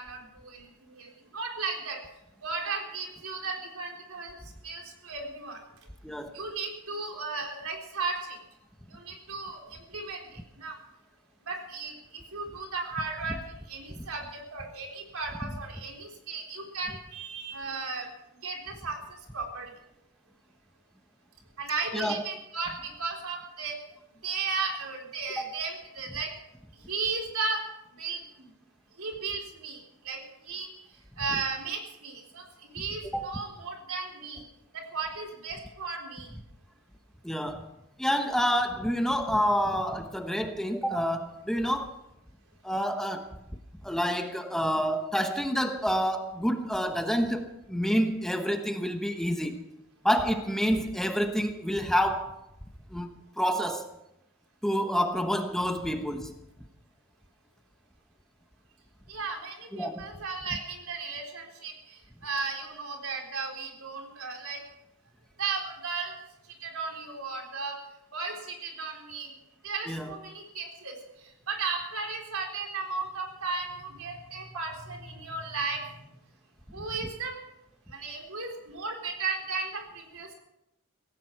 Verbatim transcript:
cannot do anything healthy. Not like that. Water gives you the different different skills to everyone. Yes. You need to uh, like search it. You need to implement it now. But if, if you do the hard work in any subject or any purpose or any skill, you can uh, get the success properly. And I Yeah. believe in God because of the they are uh, they, them they, like He is the build He builds me like He uh, makes me so He is no more than me that what is best for me. Yeah. Yeah, and uh, do you know? Uh, it's a great thing. Uh, do you know? Uh, uh, like uh, testing the uh, good uh, doesn't mean everything will be easy, but it means everything will have mm, process to uh, propose those peoples. Yeah, many Yeah. people are like in the relationship. Uh, you know that the we don't uh, like the girls cheated on you or the boys cheated on me. There are so Yeah. many cases. But after a certain amount of time, you get a person in your life who is the মানে who is more better than the previous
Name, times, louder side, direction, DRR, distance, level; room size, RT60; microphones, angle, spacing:
voice 1, 0.0-2.0 2.4-4.4 4.6-5.6 6.3-8.4 8.9-10.8 11.5-18.1 18.4-19.0 19.3-19.7 21.6-23.8 24.2-26.3 26.9-27.6 28.0-28.2 29.0-29.8 30.0-30.2 30.4-30.7 31.2-34.4 34.7-36.3 59.1-64.6 65.4-66.2 66.6-67.8 68.1-69.3 69.6-71.0 71.5-76.0 76.7-77.3 77.9-80.3, right 4 dB, 80° right, 1 dB, 3.9 m, -35 dB
voice 2, 21.9-22.2 25.4-25.5 33.1-33.2 37.2-37.7 38.0-41.9 42.6-43.4 43.8-49.6 50.0-52.3 52.9-53.9 54.6-56.3 59.7-60.2 69.9-70.1 76.8-76.9, equal, ahead, 5 dB, 1.0 m, -28 dB
17.0 x 16.0 x 4.6 m, 0.85 s
head